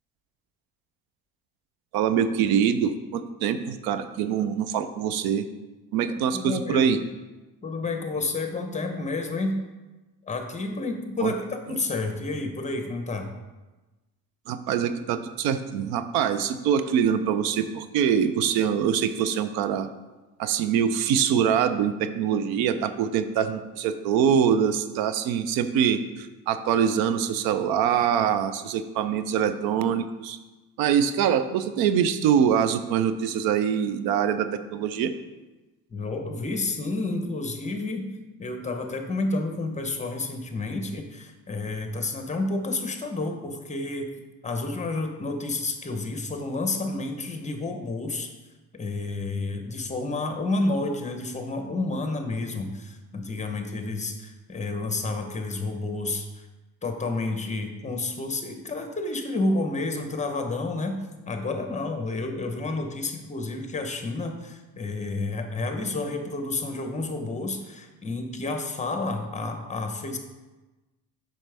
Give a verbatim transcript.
Fala, meu querido. Quanto tempo, cara, que eu não, não falo com você. Como é que estão as E meu coisas por amigo, aí? tudo bem com você? Quanto tempo mesmo, hein? Aqui, por, aí- por aqui Ó, tá tudo certo. E aí, por aí, como tá? rapaz, aqui tá tudo certinho. Rapaz, eu tô aqui ligando pra você porque você, eu sei que você é um cara assim meio fissurado em tecnologia, tá por dentro das notícias todas, tá assim sempre atualizando seu celular, seus equipamentos eletrônicos. Mas, cara, você tem visto as últimas notícias aí da área da tecnologia? Eu vi sim, inclusive, eu estava até comentando com o pessoal recentemente, está sendo até um pouco assustador, porque as últimas notícias que eu vi foram lançamentos de robôs é, de forma humanoide, né, de forma humana mesmo. Antigamente eles é, lançavam aqueles robôs totalmente como se fosse característica de robô mesmo, travadão, né? Agora não. Eu, eu vi uma notícia, inclusive, que a China é, realizou a reprodução de alguns robôs em que a fala a, a fez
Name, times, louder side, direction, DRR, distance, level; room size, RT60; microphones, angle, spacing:
voice 1, 1.9-5.5 5.9-7.0 11.2-11.3 14.5-19.9 20.4-30.4 30.8-35.1, right 8 dB, 85° right, 11 dB, 0.6 m, -24 dB
voice 2, 6.3-7.0 7.6-9.6 10.2-13.3 35.9-38.0 38.4-44.1 44.4-48.3 48.7-56.5 56.8-61.0 61.3-70.2, left 2 dB, 20° left, 5 dB, 0.9 m, -30 dB
7.3 x 5.5 x 3.4 m, 1.1 s
cardioid pair, 105°, 35 cm